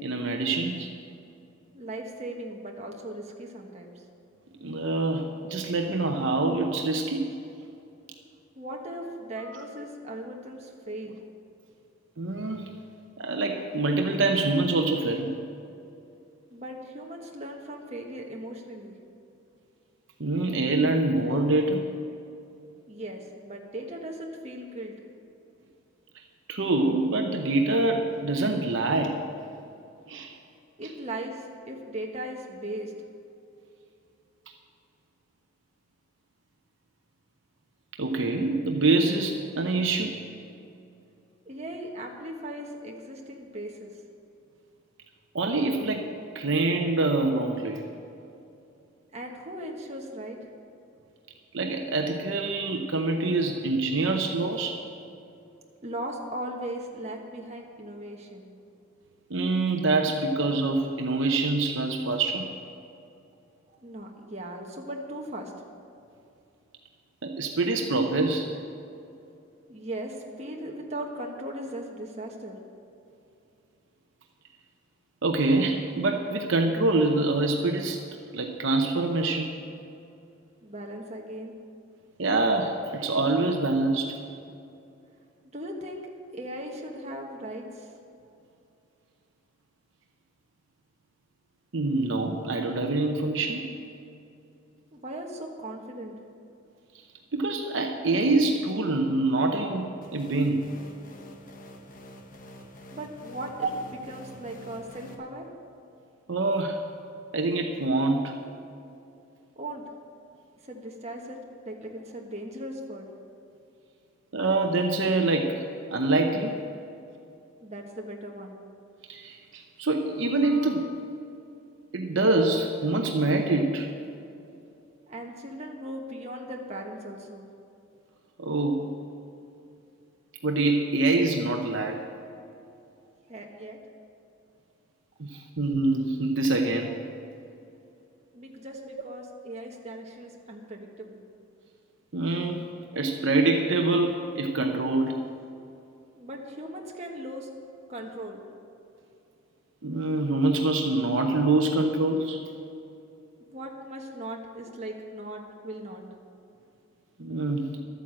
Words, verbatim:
in a medicines? Life saving but also risky sometimes. Uh, just let me know how it's risky. What if diagnosis algorithms fail? Mm, uh, like multiple times humans also fail. But humans learn from failure emotionally. Mm, A I learned more data. Yes, but data doesn't feel guilt. True, but the data doesn't lie. It lies if data is based. Okay, the base is an issue. A I amplifies existing bases. Only if like trained uh, wrongly. And who ensures right? Like ethical committees, engineers laws. Laws always lag behind innovation. Mm, that's because of innovations runs faster. No, yeah, also, but too fast. Uh, Speed is progress. Yes, speed without control is a disaster. Okay, but with control, uh, speed is like transformation. Balance again. Yeah, it's always balanced. Do you think A I should have rights? No, I don't have any information Why are you so confident? because uh, A I is tool, not a, a being. But what if it becomes like a self aware? Oh, I think it won't. Won't. It's a disaster, like, like it's a dangerous word. Uh, then say like unlikely. That's the better one. So even if the it does, humans made it. And children grow beyond their parents also. Oh, but A I is not lag. Yet, yet. Hmm, this again. Bec- just because A I's direction is unpredictable. Hmm, it's predictable if controlled. But humans can lose control. Hmm, humans must not lose controls. What must not is like not, will not. Hmm,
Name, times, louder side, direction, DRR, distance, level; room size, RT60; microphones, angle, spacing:
voice 1, 0.0-0.9 4.6-7.2 12.2-12.8 13.2-15.3 20.2-21.8 26.5-29.2 30.1-30.3 38.0-40.2 45.3-47.9 51.5-54.8 59.3-62.5 67.2-68.5 75.2-79.5 82.2-84.2 91.7-93.6 97.3-100.6 106.3-106.8 107.3-108.3 114.3-115.6 115.9-116.6 119.1-121.0 121.9-123.9 128.4-128.9 130.4-132.0 135.2-136.9 142.1-142.6 142.9-145.3 149.8-152.4 157.2-157.7, right 2 dB, 65° right, 3 dB, 0.9 m, -25 dB
voice 2, 1.7-4.0 8.5-11.2 16.5-19.0 22.9-24.9 30.8-32.9 41.4-44.0 49.1-50.4 55.8-58.5 63.8-65.5 69.7-72.6 80.6-81.5 85.5-86.0 86.3-87.9 94.9-96.1 102.9-105.5 109.5-109.8 110.6-111.4 111.6-113.1 117.6-118.5 125.1-127.4 133.3-133.8 138.3-141.2 146.2-147.5 147.9-148.4 153.5-156.1, right 1 dB, 30° right, 0 dB, 1.4 m, -38 dB
sound 1, 100.0-105.1, equal, 40° left, 1.2 m, -47 dB
12.5 x 9.0 x 7.6 m, 2.6 s
head